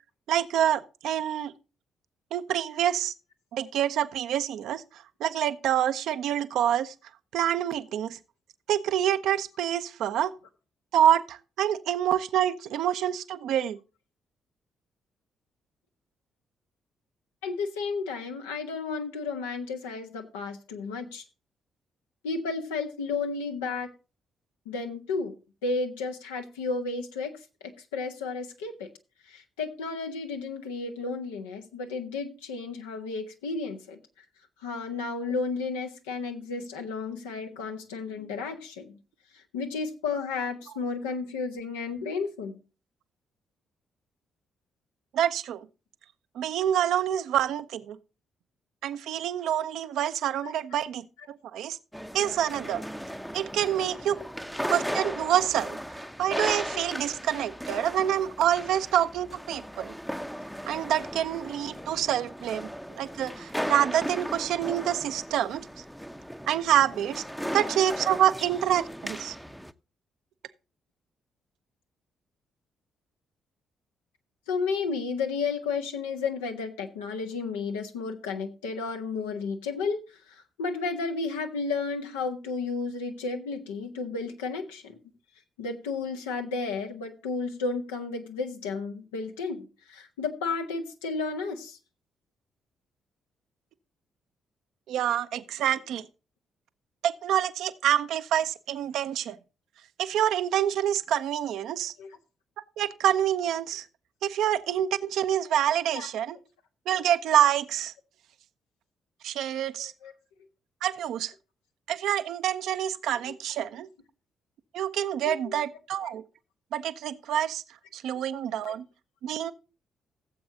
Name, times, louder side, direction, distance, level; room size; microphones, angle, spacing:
voice 1, 0.3-1.5 2.3-3.1 3.5-6.9 7.3-8.2 8.7-10.3 10.9-13.8 45.1-45.7 46.4-48.0 48.8-51.8 52.1-52.8 53.3-54.2 54.7-55.8 56.2-59.9 60.7-62.7 63.0-65.7 66.5-67.2 67.5-69.4 94.9-96.0 97.0-99.4 100.0-101.9 102.8-103.9 104.2-106.4 106.9-107.9 109.2-109.9 110.8-111.3 111.9-113.9 114.7-116.2 116.7-117.6 117.9-118.9 119.2-119.5, right 10 dB, 70° right, 0.7 m, -27 dB
voice 2, 17.4-21.2 22.2-23.9 24.6-25.3 25.6-27.3 27.6-28.9 29.3-34.0 34.6-39.0 39.3-42.6 50.4-50.5 51.2-51.3 54.2-54.3 56.7-56.8 58.6-58.7 68.3-68.4 74.5-85.0 85.6-91.8 101.7-102.2 105.9-106.1 107.3-107.4 109.8-110.1 113.1-113.3 115.2-115.6 116.0-116.1 118.6-118.7, left 4 dB, 85° left, 1.3 m, -33 dB
sound 1, 51.9-69.7, equal, ahead, 0.7 m, -36 dB
16.5 x 7.8 x 2.8 m
hypercardioid pair, 45°, 0 cm